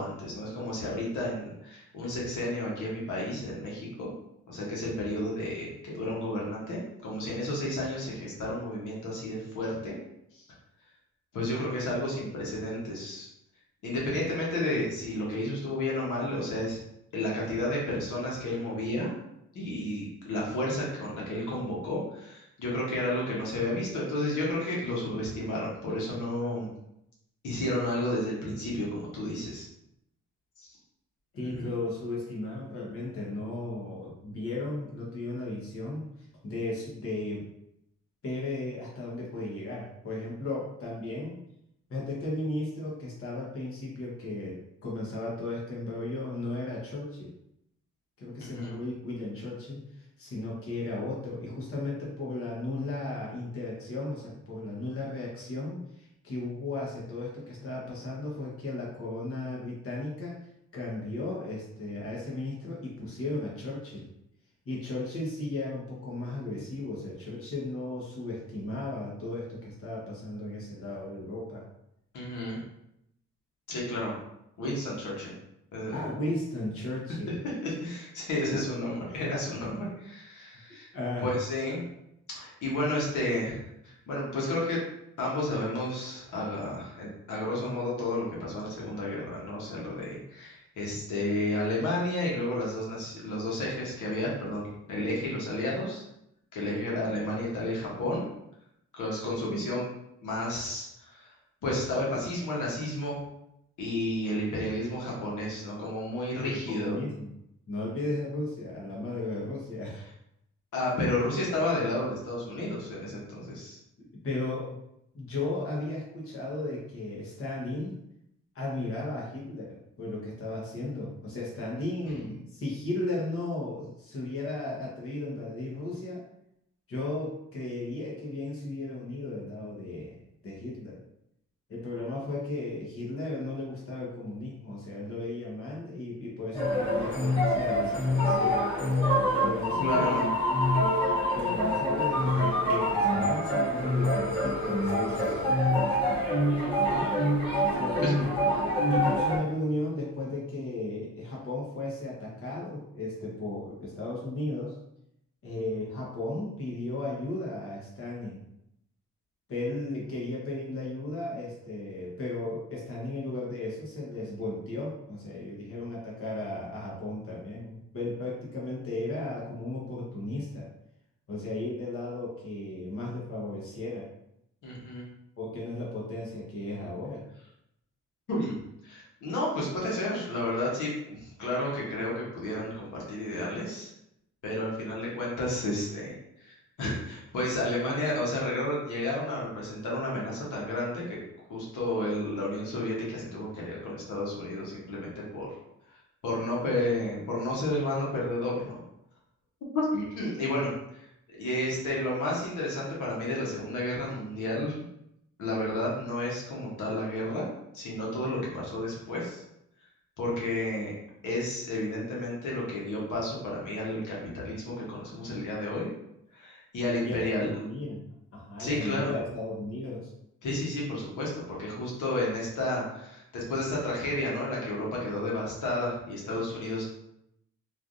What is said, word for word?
antes, ¿no? Es como si ahorita en un sexenio aquí en mi país, en México, o sea, que es el periodo de que dura un gobernante, como si en esos seis años se gestara un movimiento así de fuerte, pues yo creo que es algo sin precedentes. Independientemente de si lo que hizo estuvo bien o mal, o sea, es la cantidad de personas que él movía y la fuerza con la que él convocó, yo creo que era algo que no se había visto. Entonces yo creo que lo subestimaron, por eso no hicieron algo desde el principio, como tú dices. Sí, Ujú. lo subestimaron realmente, no vieron, no tuvieron la visión de, s- de ver eh, hasta dónde puede llegar. Por ejemplo, también, fíjate que el ministro que estaba al principio, que comenzaba todo este embrollo, no era Churchill, creo que se llama Ujú. Wi- William Churchill, sino que era otro. Y justamente por la nula interacción, o sea, por la nula reacción que hubo hacia todo esto que estaba pasando, fue que la corona británica cambió este, a ese ministro y pusieron a Churchill. Y Churchill sí ya era un poco más agresivo, o sea, Churchill no subestimaba todo esto que estaba pasando en ese lado de Europa. Ujú. Sí, claro. Winston Churchill. Ah, Eh, Winston Churchill. sí, ese es su nombre, era su nombre. Ah, Pues sí. Y bueno, este, bueno, pues creo que ambos sabemos a, en- a grosso modo todo lo que pasó en la Segunda Guerra, ¿no? O sea, lo de este Alemania y luego las dos naci- los dos ejes que había, perdón, el eje y los aliados, que el eje era Alemania, Italia y Japón, pues con su visión más, pues estaba el fascismo, el nazismo y el imperialismo japonés, ¿no? Como muy y el rígido. comunismo. No olvides a Rusia, a la madre de Rusia. Ah, pero Rusia estaba del lado de Estados Unidos en ese entonces. Pero yo había escuchado de que Stalin admiraba a Hitler por lo que estaba haciendo. O sea, Stalin, si Hitler no se hubiera atrevido a invadir Rusia, yo creería que bien se hubiera unido del lado de, de Hitler. El problema fue que Hitler no le gustaba el comunismo, o sea, él lo veía mal y, y por eso quería que Rusia desapareciera. Pero no Claro. sabía, pero no sabía de que, tam- de que Stalin sí era amigo de Hitler, sí, sí. Pues, Fue incluso una reunión después de que Japón fuese atacado este, por Estados Unidos. eh, Japón pidió ayuda a Stalin. Él quería pedirle ayuda, este, pero Stalin en lugar de eso se les volteó. O sea, ellos dijeron atacar a, a Japón también. Él prácticamente era como un oportunista. O sea, ir del lado que más le favoreciera, ujú. porque no es la potencia que es ahora. Hmm. No, pues puede ser, la verdad sí, claro que creo que pudieran compartir ideales, pero al final de cuentas, este, pues Alemania, o sea, regaron- llegaron a representar una amenaza tan grande que justo el- la Unión Soviética se tuvo que aliar con Estados Unidos simplemente por, por no pe- por no ser el bando perdedor, ¿no? Y bueno, y este, lo más interesante para mí de la Segunda Guerra Mundial, la verdad, no es como tal la guerra, sino todo lo que pasó después, porque es evidentemente lo que dio paso para mí al capitalismo que conocemos el día de hoy y al Y a la imperial. hegemonía. Ajá, la Sí, hegemonía de claro. Estados Unidos. Sí, sí, sí, por supuesto, porque justo en esta, después de esta tragedia, ¿no? En la que Europa quedó devastada y Estados Unidos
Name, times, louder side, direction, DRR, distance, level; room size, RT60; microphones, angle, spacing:
voice 1, 0.0-4.1 4.5-10.0 10.3-10.4 11.3-13.3 13.8-16.8 17.1-19.1 19.5-26.7 27.4-29.7 30.6-30.7 31.3-31.7 48.5-48.7 72.1-72.6 73.7-74.2 74.6-75.3 75.7-76.0 77.3-80.9 81.2-81.8 82.3-84.8 85.2-96.0 96.5-98.2 98.9-99.9 100.2-101.3 101.6-103.2 103.8-107.0 110.7-113.8 139.8-140.3 146.6-147.0 148.0-148.1 174.6-175.0 178.3-178.6 178.8-183.9 184.4-186.1 186.4-191.2 191.5-195.5 196.2-198.8 199.7-201.1 201.4-204.8 205.4-207.5 207.7-209.4 210.2-210.9 211.2-215.9 216.3-217.5 218.6-219.2 220.4-226.8, left 1 dB, 80° left, -4 dB, 1.0 m, -32 dB
voice 2, 31.3-36.1 36.4-37.5 38.2-41.3 41.9-47.3 48.2-60.4 60.7-64.1 64.7-71.7 75.9-77.4 78.5-78.6 80.9-81.4 106.4-107.1 107.7-110.0 114.0-114.8 115.1-118.0 118.5-126.2 126.9-130.2 130.4-131.0 131.7-138.6 139.4-140.2 141.3-146.1 147.8-148.3 148.9-154.8 155.4-158.4 159.5-170.7 171.3-174.1 175.4-177.2 217.0-218.0 218.3-220.1, left 2 dB, 50° left, -4 dB, 1.0 m, -35 dB
sound 1, 136.5-149.4, left 1 dB, 15° left, 1.0 m, -26 dB
3.2 x 2.5 x 2.5 m, 0.78 s
cardioid pair, 115°, 30 cm